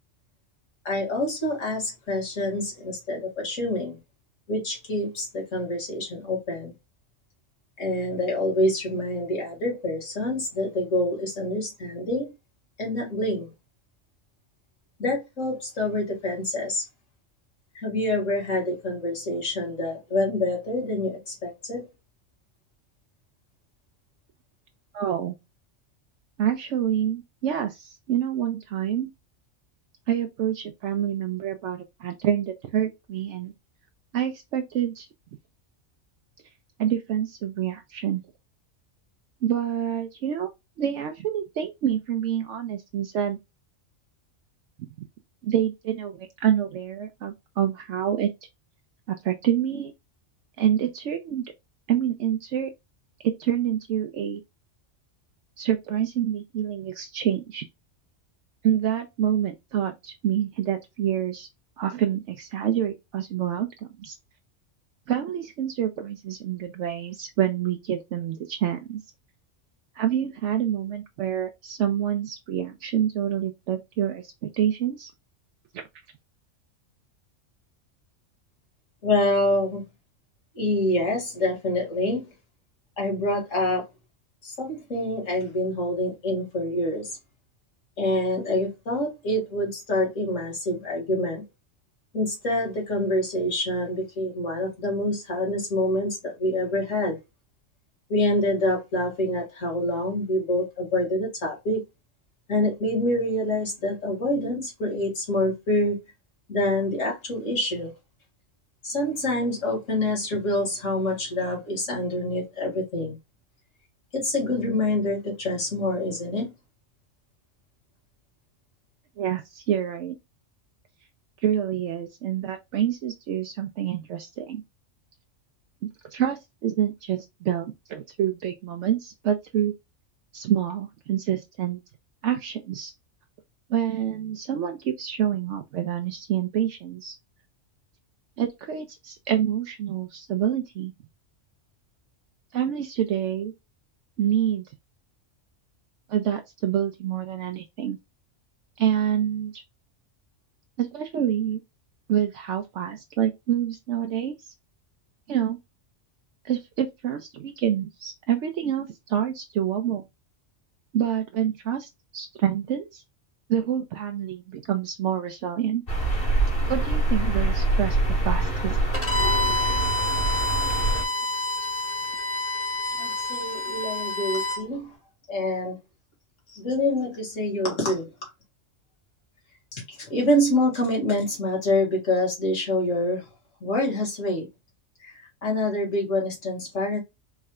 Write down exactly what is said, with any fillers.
I also ask questions instead of assuming, which keeps the conversation open. And I always remind the other persons that the goal is understanding and not blame. That helps lower defenses. Have you ever had a conversation that went better than you expected? Oh, actually, yes. You know, one time I approached a family member about a pattern that hurt me, and I expected a defensive reaction. But, you know, they actually thanked me for being honest and said they'd been awa- unaware of, of how it affected me. And it turned, I mean, insert, it turned into a surprisingly healing exchange. And that moment taught me that fears often exaggerate possible outcomes. Families can surprise us in good ways when we give them the chance. Have you had a moment where someone's reaction totally flipped your expectations? Well, yes, definitely. I brought up something I've been holding in for years, and I thought it would start a massive argument. Instead, the conversation became one of the most honest moments that we ever had. We ended up laughing at how long we both avoided the topic, and it made me realize that avoidance creates more fear than the actual issue. Sometimes openness reveals how much love is underneath everything. It's a good reminder to trust more, isn't it? Yes, you're right. It really is. And that brings us to something interesting. Trust isn't just built through big moments, but through small, consistent actions. When someone keeps showing up with honesty and patience, it creates emotional stability. Families today need that stability more than anything. And especially with how fast life moves nowadays, you know, if, if trust weakens, everything else starts to wobble. But when trust strengthens, the whole family becomes more resilient. What do you think builds trust the fastest? I'd say reliability and doing what you say you'll do. Even small commitments matter because they show your word has weight. Another big one is transparent.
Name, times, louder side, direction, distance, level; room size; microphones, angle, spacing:
voice 1, 0.9-4.0 4.5-6.7 7.8-12.3 12.8-13.5 15.0-16.8 17.7-21.9 79.0-79.8 80.5-82.3 83.0-83.9 84.4-87.1 88.0-91.4 92.1-97.2 98.1-101.8 102.5-106.0 106.5-107.9 108.8-113.2 114.1-116.5 173.0-174.9 175.3-175.8 176.5-178.3 179.7-183.3 183.6-184.5 185.0-187.0, left 1 dB, 90° left, 2.4 m, -26 dB
voice 2, 24.9-25.4 26.4-29.1 30.1-33.5 34.1-35.1 36.8-38.2 39.4-40.5 40.8-43.4 45.4-48.3 49.1-49.9 50.6-51.5 51.9-52.7 53.4-54.4 55.6-57.6 58.6-61.5 61.8-63.7 64.0-64.1 65.1-69.0 70.0-75.1 75.7-75.9 119.2-120.2 121.4-124.6 125.8-129.7 130.3-131.8 132.2-132.9 133.7-137.2 138.4-140.9 142.5-143.5 144.2-144.7 146.1-148.0 148.8-149.6 150.8-151.6 152.1-154.4 155.3-155.6 156.4-160.1 160.9-163.0 163.5-165.8 166.7-168.0 168.2-168.8, right 10 dB, 75° right, 0.9 m, -27 dB
sound 1, 165.9-171.0, right 2 dB, 45° left, 1.7 m, -24 dB
Bowed string instrument, 168.9-174.6, left 2 dB, 10° left, 0.9 m, -28 dB
4.7 x 3.2 x 2.3 m
omnidirectional pair, 1.3 m